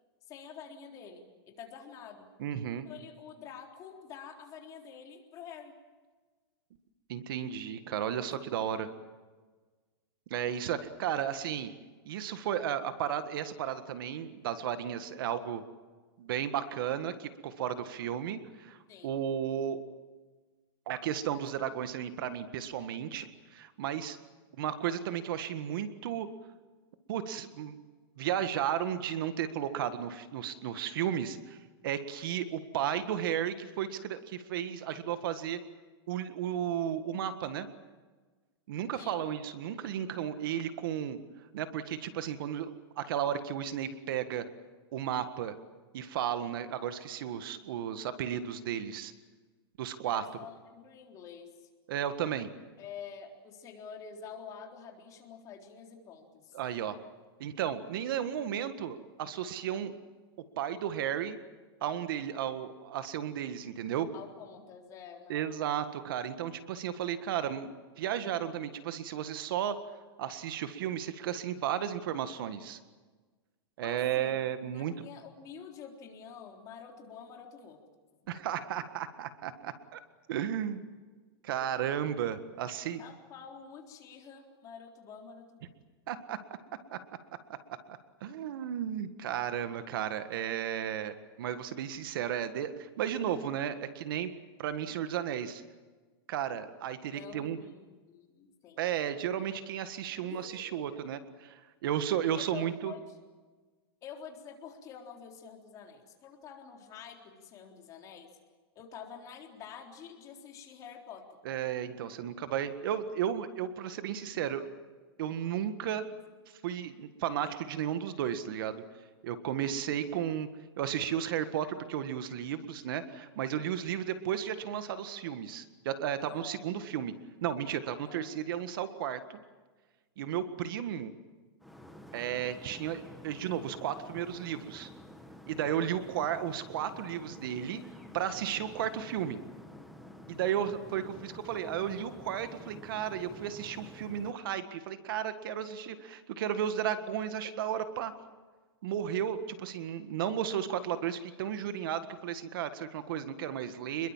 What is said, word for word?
sem a varinha dele. Ele tá desarmado. Uhum. Então ele, o Draco dá a varinha dele pro Harry. Entendi, cara. Olha só que da hora. É isso, cara, assim, isso foi a, a parada, essa parada também das varinhas é algo bem bacana que ficou fora do filme. Sim. O a questão dos dragões também pra mim pessoalmente, mas uma coisa também que eu achei muito, putz, viajaram de não ter colocado no, nos, nos filmes é que o pai do Harry que foi que fez ajudou a fazer o, o, o mapa, né? Nunca falam isso, nunca linkam ele com, né, porque tipo assim, quando aquela hora que o Snape pega o mapa e falam, né, agora esqueci os, os apelidos deles, dos quatro. Eu lembro em inglês. É, eu também. É, os senhores Aluado, Rabicho, Almofadinhas e Pontas. Aí, ó. Então, nem em nenhum momento associam o pai do Harry a um dele, ao, a ser um deles, entendeu? Ao Exato, cara. Então, tipo assim, eu falei, cara, viajaram também. Tipo assim, se você só assiste o filme, você fica assim, várias informações. É Na muito. minha humilde opinião, maroto bom é maroto morto. Caramba, assim. Tal qual o Uchiha, maroto bom é maroto morto. Caramba, cara, é... mas vou ser bem sincero, é... de- mas de novo, né? É que nem pra mim, Senhor dos Anéis. Cara, aí teria que ter um. Não, sim. É, geralmente quem assiste um não assiste o outro, né? Eu sou, eu sou Eu muito. vou, eu vou dizer por que eu não vi o Senhor dos Anéis. Quando eu tava no hype do Senhor dos Anéis, eu tava na idade de assistir Harry Potter. É, então você nunca vai. Eu, eu, eu, pra ser bem sincero, eu nunca fui fanático de nenhum dos dois, tá ligado? Eu comecei com. Eu assisti os Harry Potter porque eu li os livros, né? Mas eu li os livros depois que já tinham lançado os filmes. Já é, tava no segundo filme. Não, mentira, tava no terceiro e ia lançar o quarto. E o meu primo é, tinha, de novo, os quatro primeiros livros. E daí eu li o quar- os quatro livros dele pra assistir o quarto filme. E daí eu, foi por isso que eu falei, aí eu li o quarto, eu falei, cara, e eu fui assistir o filme no hype. Falei, cara, quero assistir, eu quero ver os dragões, acho da hora, pá. Morreu, tipo assim, não mostrou os quatro ladrões, fiquei tão injurinhado que eu falei assim, cara, sabe de uma coisa, não quero mais ler,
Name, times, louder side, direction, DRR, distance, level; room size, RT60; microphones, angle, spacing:
voice 1, 0.3-2.3 2.8-5.8 18.9-19.2 39.0-39.2 50.1-51.7 52.8-56.6 57.8-57.9 64.1-65.5 73.8-77.8 78.1-78.2 83.0-85.7 97.1-99.2 100.2-101.0 102.3-103.2 104.0-108.3 108.8-111.2 126.2-126.6 128.0-128.3 140.3-140.6, left 7 dB, 25° left, 2 dB, 3.8 m, -48 dB
voice 2, 2.4-2.9 7.1-8.9 10.3-11.7 12.1-15.6 16.2-19.8 20.9-24.2 24.6-26.3 27.1-27.8 28.2-31.6 31.8-35.6 36.1-37.7 38.7-41.2 41.5-44.4 44.9-45.6 45.9-49.1 49.8-50.2 51.9-52.5 56.5-57.0 57.4-59.9 60.6-61.4 61.8-64.1 65.3-67.7 68.0-69.8 70.2-72.8 73.8-74.9 78.3-80.0 80.3-80.8 81.4-83.0 86.1-86.4 86.9-87.0 87.5-87.6 88.2-94.3 94.6-95.6 96.3-97.6 98.8-102.9 111.5-114.7 115.2-116.0 116.6-118.8 119.2-120.5 120.8-127.1 127.4-129.4 130.2-131.1 132.1-134.9 135.5-137.8 138.1-139.4 140.3-148.1 148.8-154.1, right 9 dB, 55° right, 10 dB, 1.7 m, -34 dB
sound 1, 131.6-144.3, left 1 dB, ahead, 1.6 m, -50 dB
27.5 x 22.0 x 7.4 m, 1.3 s
supercardioid pair, 160°, 14 cm